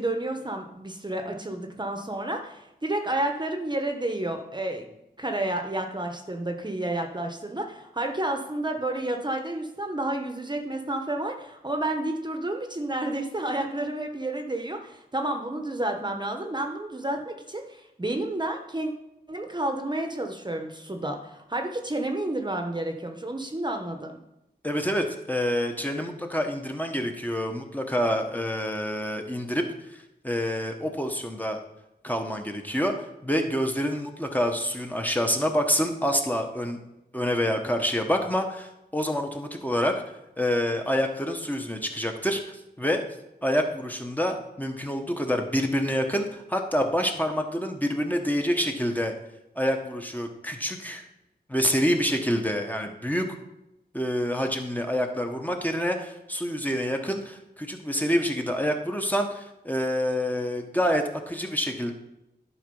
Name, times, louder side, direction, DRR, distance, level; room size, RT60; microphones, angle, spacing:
voice 1, 0.0-18.9 19.3-24.2, right 1 dB, 25° right, 4 dB, 1.0 m, -30 dB
voice 2, 24.6-29.6 29.9-31.6 32.0-36.8 37.1-40.0 40.4-43.0 43.4-49.1 49.6-51.0 51.5-53.3 53.9-61.9, equal, 10° left, 3 dB, 1.2 m, -27 dB
11.0 x 4.7 x 5.5 m, 0.89 s
wide cardioid pair, 70°, 17 cm